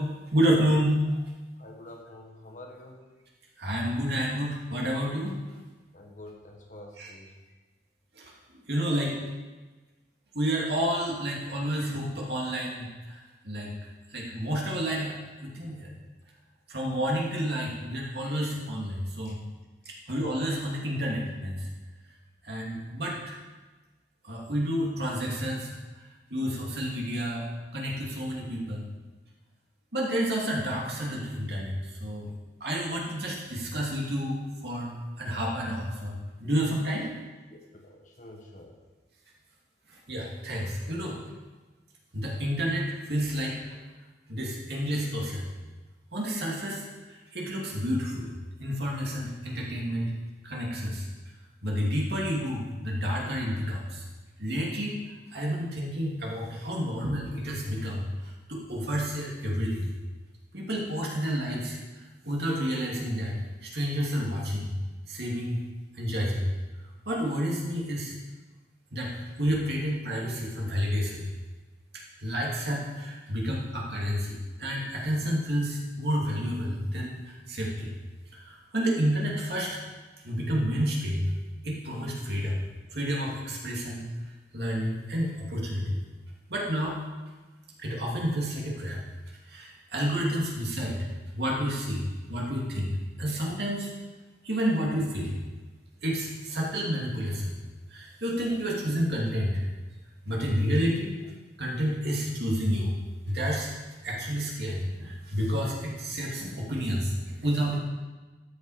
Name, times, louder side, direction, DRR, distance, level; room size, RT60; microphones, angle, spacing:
voice 1, 0.3-1.2 3.6-5.4 7.0-7.1 8.1-8.3 8.7-9.2 10.3-13.7 14.1-15.2 15.4-15.9 16.7-19.4 19.9-21.7 22.4-23.3 24.2-25.7 26.3-28.9 29.9-32.3 32.6-34.4 34.6-37.1 39.9-41.2 42.1-43.6 44.3-45.5 46.1-48.3 48.6-50.1 50.4-51.1 51.6-54.0 54.4-55.0 55.3-59.9 60.5-61.8 62.2-63.3 63.6-64.7 65.1-65.6 65.9-66.5 67.1-68.1 68.9-71.3 72.2-77.9 78.4-79.8 80.2-81.3 81.6-82.6 82.9-84.1 84.5-86.0 86.5-87.0 87.8-89.0 89.5-91.1 91.3-93.9 94.4-95.3 96.0-97.5 97.9-99.6 100.3-101.2 101.6-103.0 103.2-103.7 104.0-107.1 107.4-107.8, equal, 65° right, -3 dB, 2.7 m, -30 dB
voice 2, 1.6-3.2 5.9-7.4 19.2-19.4 19.8-20.0 36.9-37.2 37.5-38.8 40.8-41.1, left 1 dB, 45° left, 2 dB, 1.4 m, -48 dB
13.0 x 7.4 x 5.0 m, 1.2 s
head